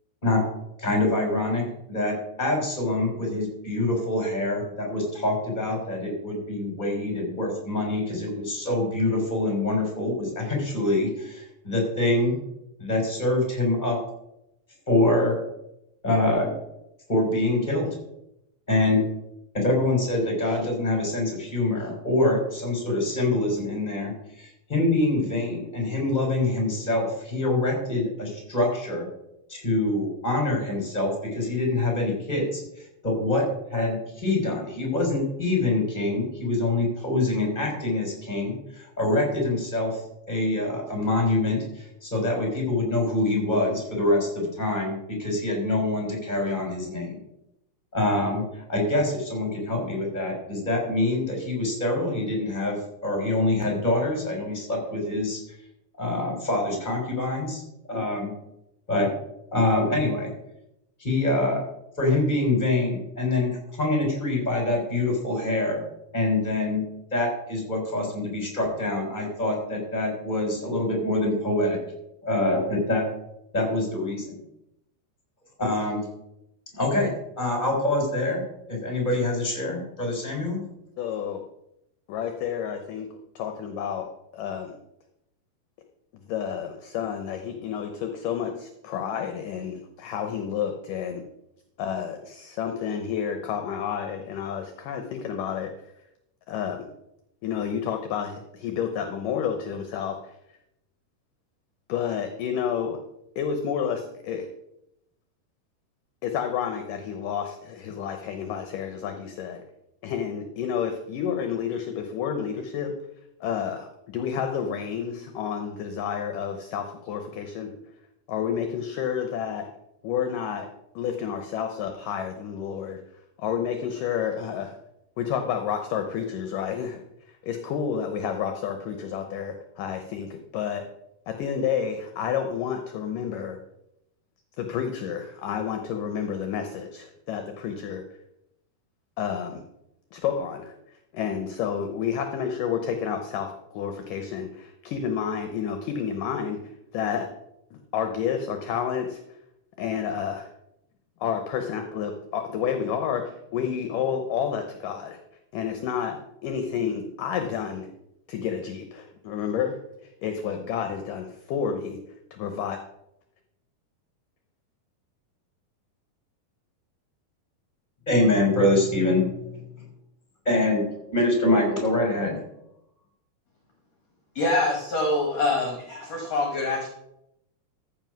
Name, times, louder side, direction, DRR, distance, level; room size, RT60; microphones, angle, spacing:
voice 1, 0.8-12.4 12.8-14.0 14.9-15.4 16.0-16.5 17.1-17.9 18.7-19.0 19.5-29.1 29.5-40.0 40.3-47.2 47.9-48.4 48.7-55.4 56.0-57.6 57.9-58.3 58.9-59.1 59.5-60.3 61.0-61.6 62.0-65.8 66.1-66.8 67.1-71.8 72.2-73.1 73.5-74.4 75.6-76.0 76.7-77.1 77.4-80.6 168.1-169.6 170.4-170.8 171.1-172.4, left 2 dB, 10° left, 1 dB, 3.4 m, -25 dB
voice 2, 81.0-81.4 82.1-84.1 84.3-84.8 86.3-91.2 91.8-95.7 96.5-96.9 97.4-100.3 101.9-103.0 103.4-104.5 106.2-109.6 110.0-112.9 113.4-117.7 118.3-119.7 120.0-120.7 121.0-123.0 123.4-124.7 125.2-127.0 127.3-130.8 131.3-133.6 134.6-138.0 139.2-139.6 140.1-147.3 147.7-149.2 149.8-150.5 151.2-155.2 155.5-157.9 158.3-162.0 162.3-162.8, left 8 dB, 70° left, 6 dB, 2.2 m, -30 dB
voice 3, 174.4-176.9, left 2 dB, 55° left, 2 dB, 2.3 m, -25 dB
14.0 x 5.6 x 5.9 m, 0.83 s
omnidirectional pair, 4.4 m